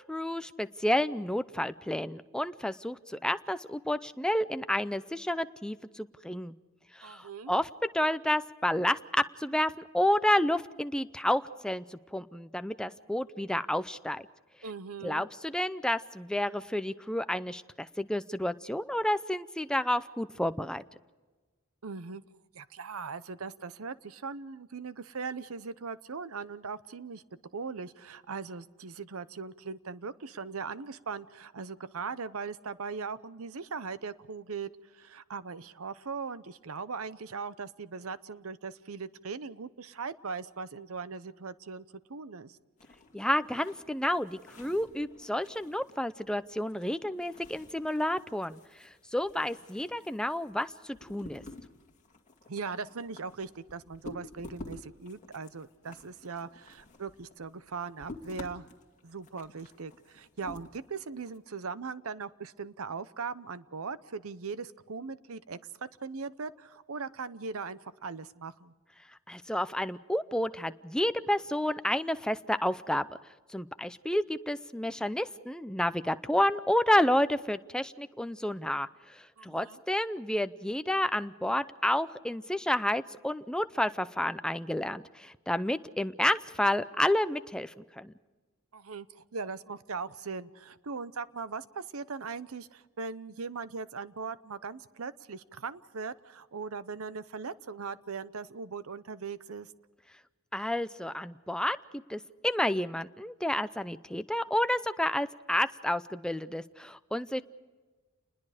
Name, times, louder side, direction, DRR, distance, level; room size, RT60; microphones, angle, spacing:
voice 1, 0.1-6.6 6.9-7.7 7.9-14.3 15.0-20.8 43.1-51.4 69.3-73.1 73.5-78.9 79.2-88.1 100.5-107.4, left 1 dB, 5° left, 12 dB, 0.6 m, -30 dB
voice 2, 7.0-7.5 14.6-15.2 21.8-22.2 22.5-27.2 27.5-41.8 42.1-42.6 52.5-58.7 59.0-68.7 79.4-79.8 88.7-99.7, right 5 dB, 75° right, 15 dB, 0.8 m, -39 dB
sound 1, 42.8-61.4, left 2 dB, 35° left, 2.3 m, -51 dB
29.5 x 20.5 x 5.0 m, 1.3 s
head